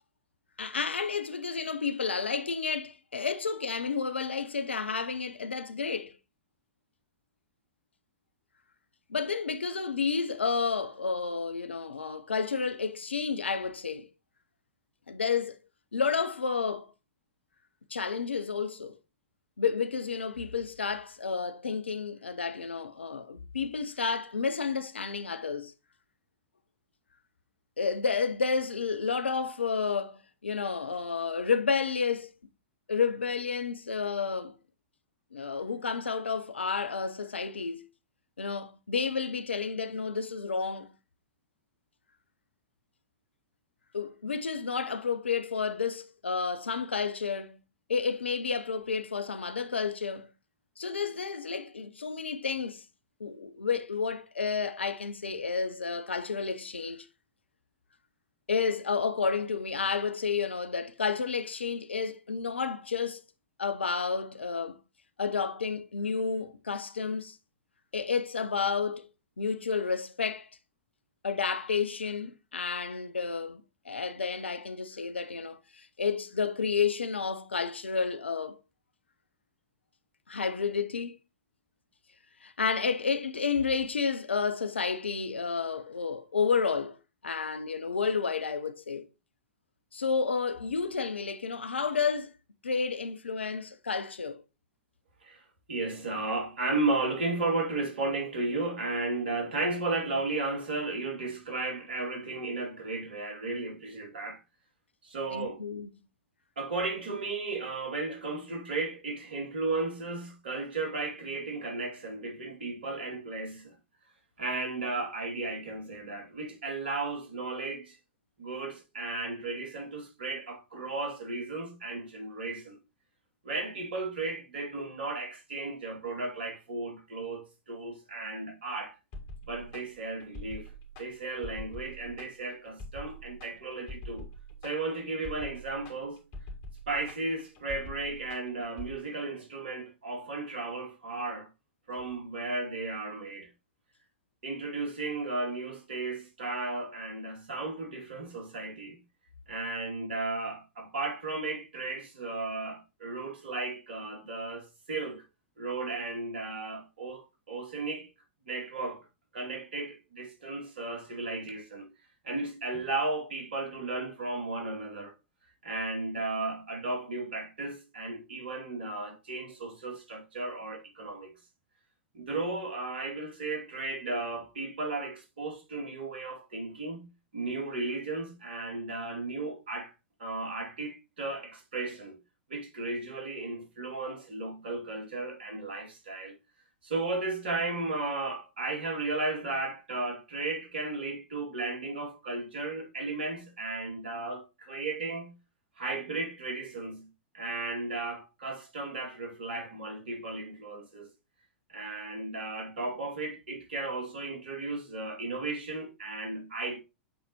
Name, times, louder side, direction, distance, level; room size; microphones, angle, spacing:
voice 1, 0.6-6.1 9.1-14.1 15.1-15.6 15.9-16.9 17.9-19.0 19.6-25.7 27.8-32.3 32.9-34.6 35.3-37.9 38.4-40.9 43.9-47.6 47.9-50.3 50.8-52.8 53.2-57.1 58.5-63.2 63.6-64.8 65.2-67.4 67.9-69.1 69.4-70.5 71.2-78.6 80.3-81.2 82.4-87.0 87.2-89.1 89.9-92.3 92.6-94.4 105.3-105.9, left 5 dB, 80° left, 0.5 m, -31 dB
voice 2, 95.2-104.4 105.0-105.6 106.6-113.7 114.4-118.0 118.4-122.8 123.4-128.9 129.5-130.7 131.0-134.3 134.6-136.2 136.9-141.5 141.9-143.5 144.4-149.0 149.5-155.2 155.6-158.1 158.5-159.1 159.3-161.9 162.2-165.1 165.6-171.3 172.1-177.1 177.3-179.9 180.2-182.2 182.5-186.3 186.8-195.3 195.8-197.1 197.3-201.1 201.7-206.8, right 3 dB, 65° right, 2.4 m, -34 dB
sound 1, 129.1-138.9, left 1 dB, 40° left, 2.7 m, -44 dB
8.7 x 4.0 x 2.9 m
figure-of-eight pair, 95°, 6 cm